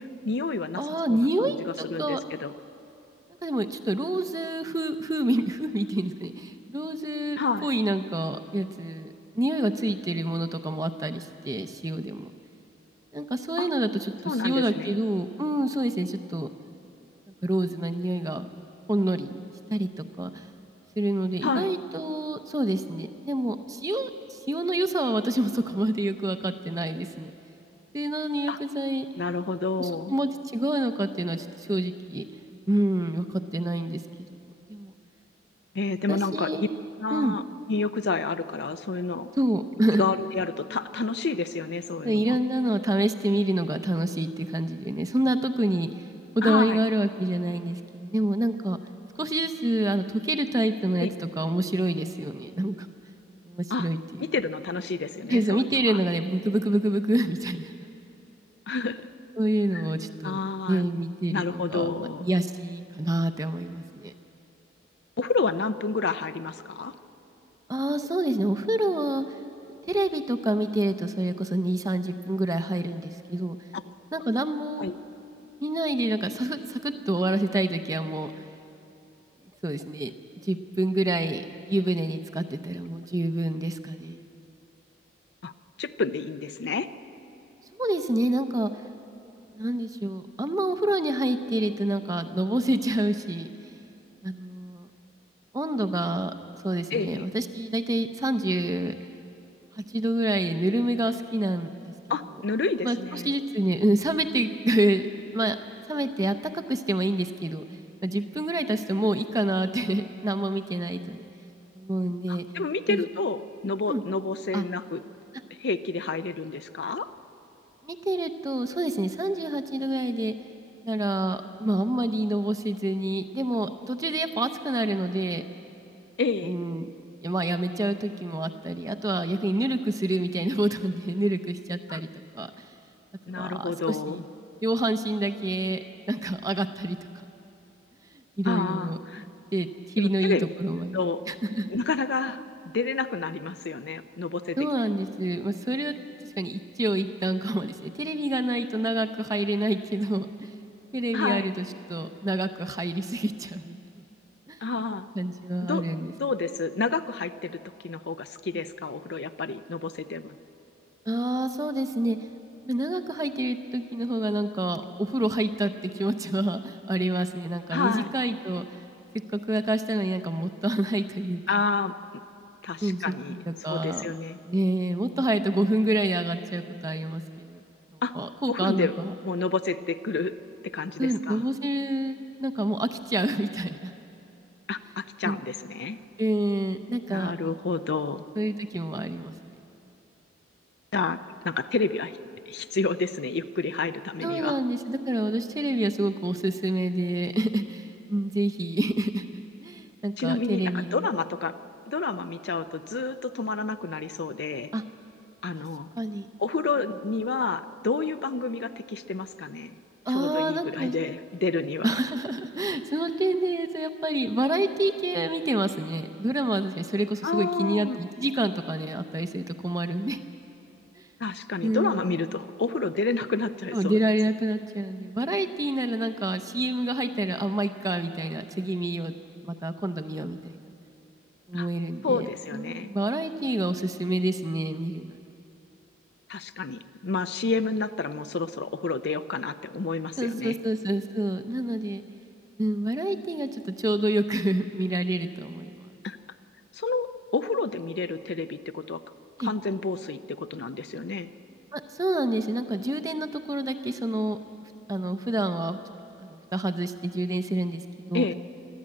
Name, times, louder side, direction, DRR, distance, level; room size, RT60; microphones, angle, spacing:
voice 1, 0.2-0.8 1.1-1.5 1.9-2.5 7.4-7.7 13.6-13.7 14.3-15.0 21.4-21.7 28.5-28.6 29.2-30.2 35.7-36.5 37.0-37.4 37.7-39.3 40.0-42.4 46.4-46.8 51.0-51.1 53.7-53.9 54.2-56.0 58.7-59.1 59.7-59.8 60.2-60.8 61.3-62.3 65.2-66.9 73.7-73.8 74.8-74.9 85.4-85.5 85.8-86.9 96.9-97.3 102.1-103.3 112.3-115.0 115.6-117.1 126.2-126.5 131.9-132.0 133.3-134.2 138.4-139.2 140.0-140.5 140.9-141.2 141.7-142.5 142.7-144.6 151.1-151.5 154.6-155.1 155.6-155.8 156.2-160.3 167.7-168.1 171.5-171.9 172.6-174.4 178.0-178.1 178.5-178.9 179.2-180.3 180.7-181.4 184.7-186.0 187.1-188.2 190.9-192.2 192.5-194.6 200.2-201.5 201.9-204.7 205.4-205.9 206.4-209.7 210.1-211.9 217.2-218.0 221.2-224.0 231.5-231.7 232.0-232.9 236.3-240.6 246.0-246.2 246.7-247.1 247.3-249.0 249.4-251.3 258.1-258.3, left 4 dB, 60° left, 12 dB, 0.5 m, -29 dB
voice 2, 0.8-2.2 3.4-9.1 9.3-12.3 13.1-16.5 17.4-18.5 18.9-19.4 19.7-20.4 21.0-27.3 27.9-29.1 29.8-32.2 32.7-34.0 34.3-34.9 35.8-37.4 39.4-40.0 42.0-46.0 46.4-48.8 49.2-52.9 53.5-54.3 55.3-57.7 59.4-60.4 60.7-64.1 67.7-69.2 69.9-73.6 74.1-74.8 75.6-78.4 79.6-80.1 80.4-81.4 81.7-84.2 87.7-88.7 89.5-93.8 94.2-94.9 95.5-96.3 96.6-98.9 99.8-101.9 102.8-105.0 105.3-105.6 105.9-107.6 108.0-111.2 111.8-112.5 112.9-113.0 113.9-114.0 114.5-114.6 117.8-120.3 120.8-125.4 126.4-126.9 127.2-132.5 133.3-134.2 134.6-137.0 138.4-139.3 139.5-139.7 140.0-141.7 144.6-146.0 146.4-150.5 150.9-153.8 154.5-154.6 155.1-156.1 161.1-162.2 162.6-168.7 169.3-171.4 172.8-174.1 174.5-177.6 177.9-179.1 181.0-183.9 185.2-185.4 186.2-187.3 188.4-189.3 194.2-201.0 204.7-204.8 206.0-206.3 210.1-211.0 211.8-220.2 220.9-221.0 221.6-222.1 223.7-229.1 229.4-230.6 231.5-232.3 232.5-235.1 240.2-242.0 242.6-245.8 249.4-249.5 251.7-254.4 254.9-255.8 256.2-258.3, right 1 dB, 20° right, 9 dB, 0.6 m, -27 dB
22.5 x 14.0 x 8.6 m, 2.9 s
head